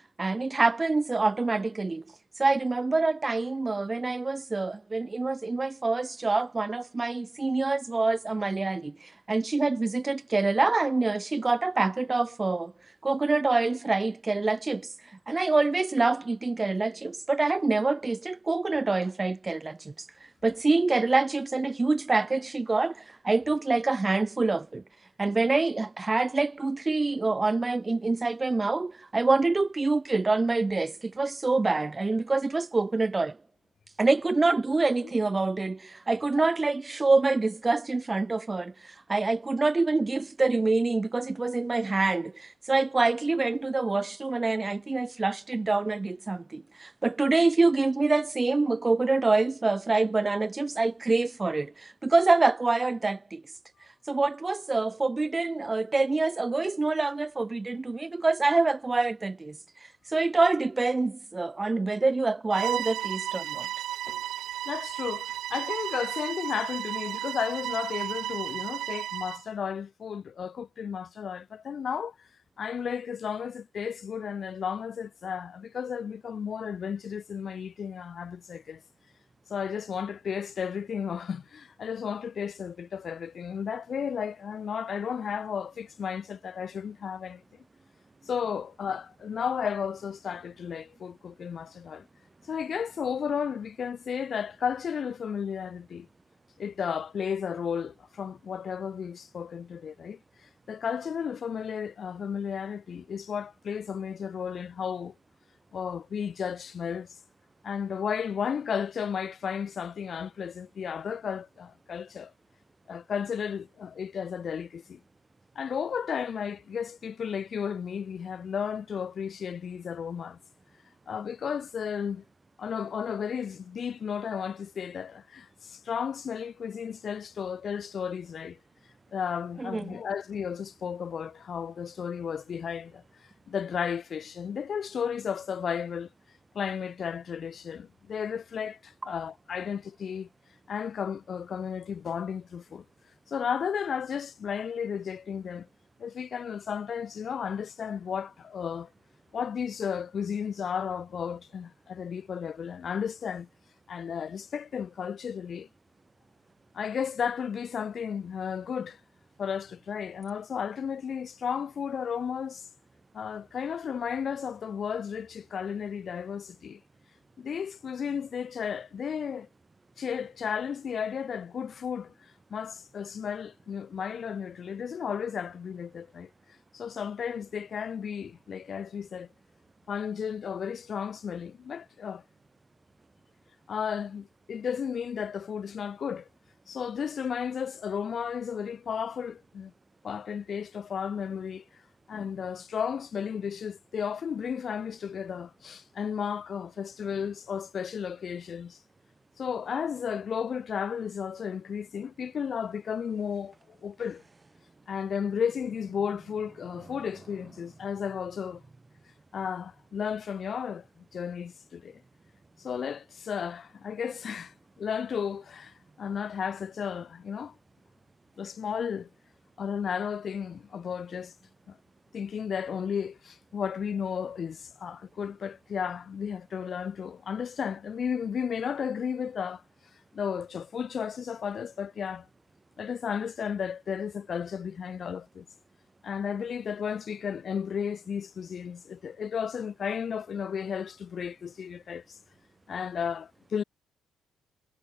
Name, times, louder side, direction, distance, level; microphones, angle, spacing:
voice 1, 0.2-2.0 2.4-12.7 13.0-14.9 15.3-19.9 20.4-24.8 25.2-33.4 34.0-53.4 54.1-59.6 60.1-63.7 64.1-64.2 129.6-130.0, right 3 dB, 25° right, 0.4 m, -26 dB
Bowed string instrument, 62.5-69.4, right 12 dB, 80° right, 1.1 m, -33 dB
voice 2, 64.6-72.3 72.6-78.8 79.5-87.4 88.3-92.1 92.5-96.1 96.6-105.1 105.7-107.2 107.6-112.3 112.9-115.0 115.6-120.4 121.1-122.2 122.6-128.6 129.1-133.0 133.5-136.1 136.5-140.3 140.7-142.8 143.3-145.7 146.0-148.9 149.3-153.5 153.9-155.7 156.7-159.0 159.4-162.7 163.1-166.8 167.4-169.5 170.0-176.3 176.7-179.3 179.9-182.2 183.7-186.3 186.7-189.7 190.0-191.6 192.1-198.8 199.4-203.6 203.8-204.2 204.9-208.6 209.3-212.0 212.6-217.5 218.4-219.1 219.6-221.3 221.7-221.8 222.1-229.6 230.1-232.3 232.8-235.5 236.0-242.2 242.7-243.6, left 7 dB, 50° left, 0.7 m, -33 dB
cardioid pair, 90°, 0 cm